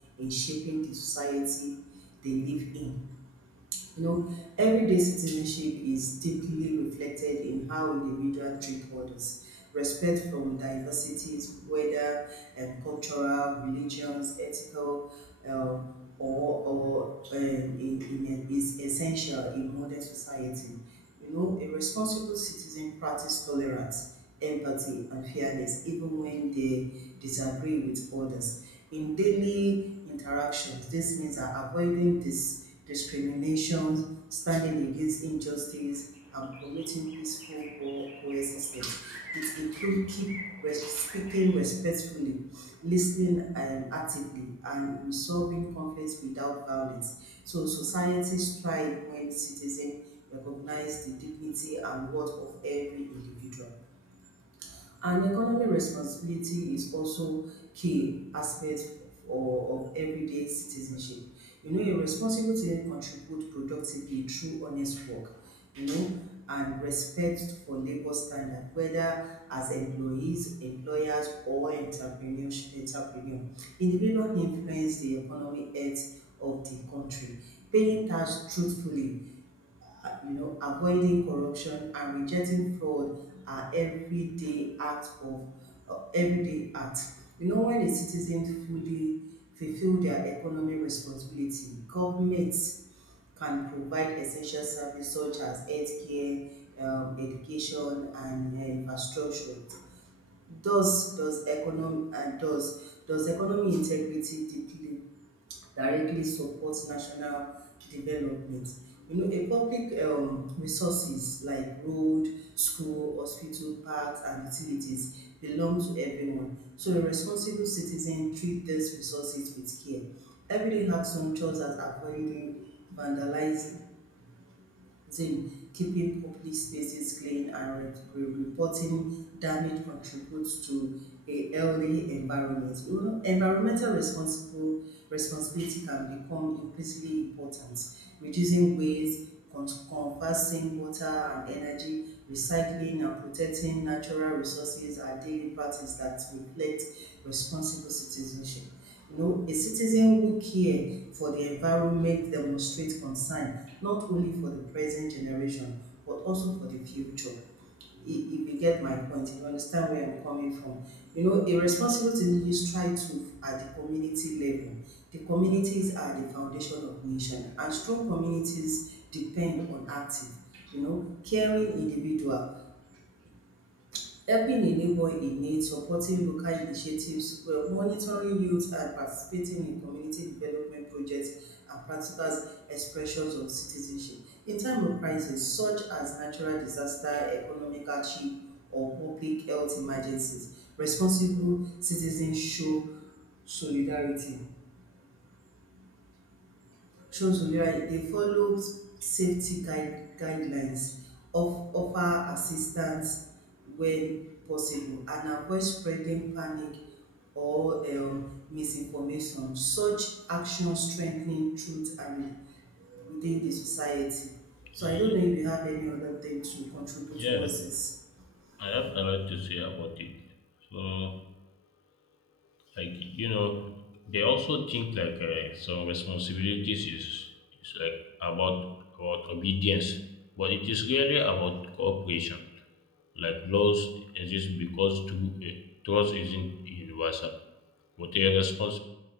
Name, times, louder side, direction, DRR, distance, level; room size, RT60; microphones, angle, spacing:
voice 1, 0.2-3.0 3.7-15.9 16.2-24.0 24.4-36.0 36.3-40.3 40.6-50.0 50.3-53.7 54.6-66.1 66.5-76.1 76.4-79.1 79.8-89.1 89.6-92.7 93.4-96.4 96.8-100.0 100.5-105.0 105.5-107.5 107.8-116.5 116.8-123.8 124.5-139.2 139.5-172.6 172.9-173.0 173.9-188.4 188.7-193.0 193.5-194.5 195.7-195.9 196.5-196.6 196.9-198.7 199.0-203.2 203.6-204.2 204.5-206.9 207.4-214.3 214.7-217.9, right 2 dB, 80° right, 0 dB, 0.5 m, -31 dB
sound 1, 35.7-35.8 36.1-41.6, equal, 5° right, 0.4 m, -46 dB
voice 2, 217.2-217.5 218.6-220.1 220.7-221.2 222.8-227.3 227.6-230.0 230.4-232.5 233.2-235.6 235.8-237.4 238.0-238.8, left 5 dB, 85° left, 8 dB, 0.4 m, -30 dB
3.6 x 2.6 x 3.3 m, 0.95 s
head